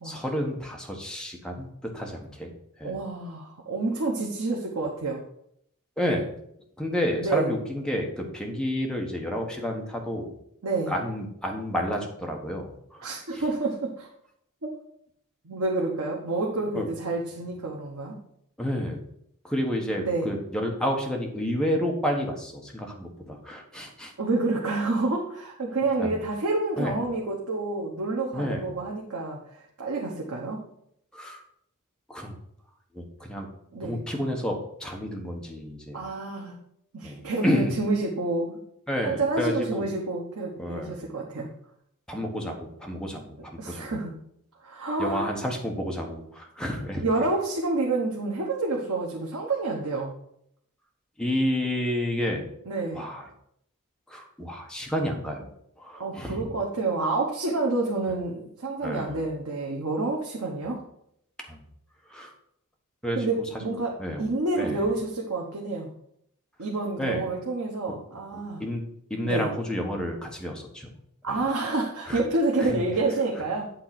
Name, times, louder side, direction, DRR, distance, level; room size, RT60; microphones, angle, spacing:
voice 1, 0.0-2.5 2.8-3.0 6.0-6.2 6.8-10.3 10.9-13.1 13.3-13.4 16.7-16.9 18.6-19.0 19.4-24.1 26.0-26.2 26.8-27.0 28.3-28.7 31.1-31.4 32.1-32.3 32.9-33.5 33.8-34.5 34.8-36.0 37.0-37.8 38.9-39.8 40.6-41.0 42.1-43.2 43.5-44.0 45.0-47.0 51.2-52.4 52.9-53.3 54.1-55.5 55.8-56.5 58.8-59.2 61.5-61.6 62.1-62.3 63.0-63.3 64.0-64.2 64.6-64.8 67.0-67.2 68.6-68.8 69.1-70.9 71.3-71.4 72.1-72.2 72.6-72.8, equal, 5° left, 0 dB, 1.2 m, -30 dB
voice 2, 2.8-5.2 7.2-7.5 10.6-10.9 13.0-14.1 14.6-14.7 15.4-18.1 20.1-20.3 24.2-29.4 29.8-30.6 33.7-34.0 35.9-36.6 36.9-38.6 39.0-41.5 43.6-44.1 44.6-45.3 47.0-50.1 52.7-53.0 56.0-60.8 63.1-65.9 66.6-68.6 69.2-69.5 71.2-73.7, right 3 dB, 75° right, -2 dB, 1.2 m, -28 dB
8.6 x 3.9 x 5.8 m, 0.72 s
head